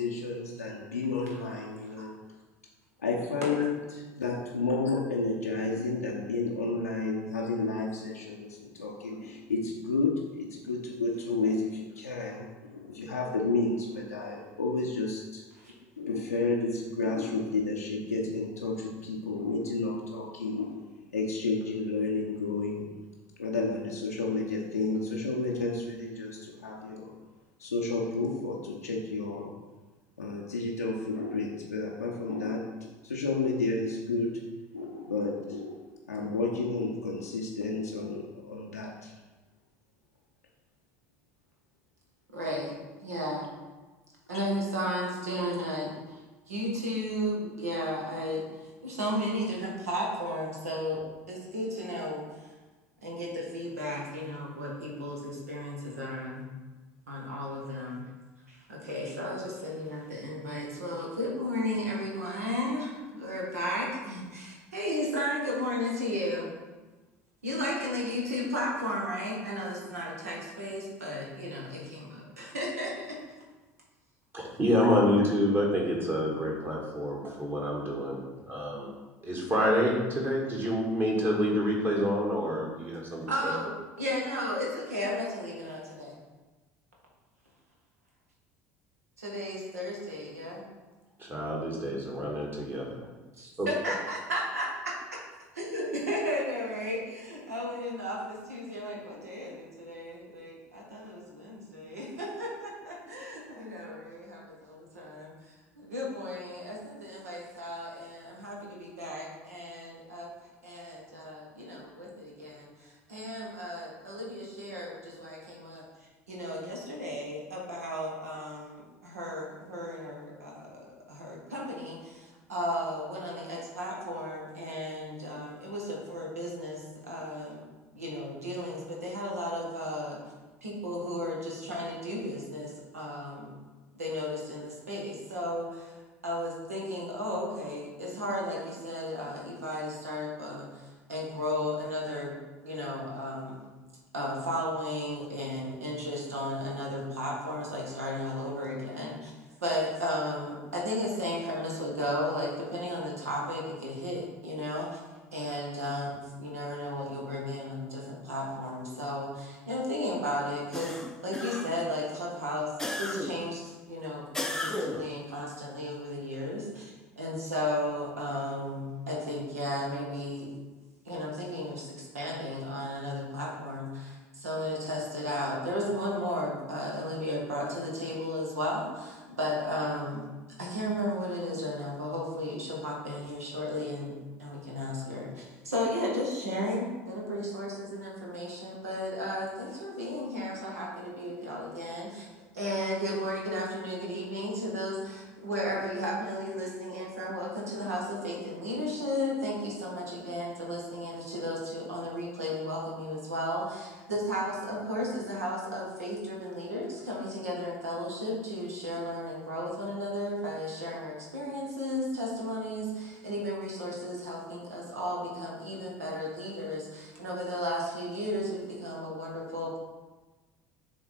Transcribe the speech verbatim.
conversations than being online, you know. I find that more energizing than being online, having live sessions and talking. It's good. It's good to go two ways if you can, if you have the means. But I always just prefer this grassroots leadership, getting in touch with people, meeting up, talking, exchanging, learning, growing, rather than the social media thing. Social media is really just to have your social proof or to check your uh, digital footprint. But apart from that, social media is good, but I'm working on consistency on on that. Right. Yeah. I know Hassan's doing uh, YouTube. Yeah. I, there's so many different platforms. So it's good to know and get the feedback, you know, what people's experiences are on all of them. Okay, so I was just sending out the invites. Well, good morning, everyone. We're back. Hey, Hassan, good morning to you. You liking the YouTube platform, right? I know this is not a text space, but, you know, it came up. Yeah, I'm on YouTube. I think it's a great platform for what I'm doing. Um, it's Friday today. Did you mean to leave the replays on, or do you have something special? Um, yeah, no, it's okay. I meant to leave it on today. Today's Thursday, yeah? Child, these days are running together. Okay. Right? I went in the office Tuesday. I'm like, what day is it today? Like, I thought it was Wednesday. I know, right? It happens all the time. Good morning. I sent the invites out, and I'm happy to be back and up and, uh, you know, with it again. And uh, Olivia shared, which is why I came up, you know, yesterday about um, her, her and her, uh, her company uh, went on the X platform, and um, it was a, for a business, um, you know, dealings, but they had a lot of uh, people who are just trying to do business. Um, they noticed in the space. So I was thinking, oh, okay, it's hard, like you said, uh, Ibai, to start up uh, and grow another, you know, um, uh, following and interest on another platforms, like starting all over again. But um, I think the same premise would go, like, depending on the topic, it could hit, you know, and um, you never know what you'll bring in on different platforms. So, you know, I'm thinking about it, because, like you said, like, Clubhouse has changed, you know, consistently and constantly over the years. And so um, I think, yeah, maybe, you know, I'm thinking of just expanding on another platform. So I'm going to test it out. There was one more uh, Olivia brought to the table as well, but um, I can't remember what it is right now, but hopefully she'll pop in here shortly and, and we can ask her. So yeah, just sharing bit of resources and information, but uh, thanks for being here. I'm so happy to be with y'all again. And good morning, good afternoon, good evening to those wherever you happen to be listening in from. Welcome to the House of Faith and Leadership. Thank you so much again for listening in. To those two on the replay, we welcome you as well. This house, of course, is a house of faith-driven leaders coming together in fellowship to share, learn, and grow with one another by sharing our experiences, testimonies, and even resources, helping us all become even better leaders. And over the last few years, we've become a wonderful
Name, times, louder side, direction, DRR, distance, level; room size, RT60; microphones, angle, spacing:
voice 1, 0.0-2.2 3.0-15.4 16.0-20.9 21.1-22.9 23.4-27.2 27.6-29.5 30.2-34.4 34.7-39.1, left 3 dB, 80° left, -2 dB, 0.5 m, -31 dB
voice 2, 42.3-43.5 44.3-46.2 46.5-52.3 53.0-56.5 57.1-58.0 58.5-66.5 67.4-73.2 83.3-86.2 89.2-90.6 93.4-95.2 95.5-105.3 105.8-110.3 110.6-115.8 116.3-127.6 127.9-130.2 130.6-133.5 133.9-135.9 136.2-140.8 141.1-142.4 142.6-143.6 144.1-149.3 149.6-155.0 155.3-162.7 163.0-170.5 171.0-180.3 180.6-192.3 192.5-219.8, left 1 dB, 80° right, -2 dB, 1.3 m, -34 dB
voice 3, 74.3-78.9 79.2-83.5 91.2-92.8 93.6-93.7, equal, 25° right, -2 dB, 1.8 m, -28 dB
sound 1, 160.7-161.9 162.8-163.5 164.3-165.2, left 2 dB, 5° left, 0.5 m, -35 dB
6.9 x 3.5 x 4.3 m, 1.2 s
figure-of-eight pair, 60°, 8 cm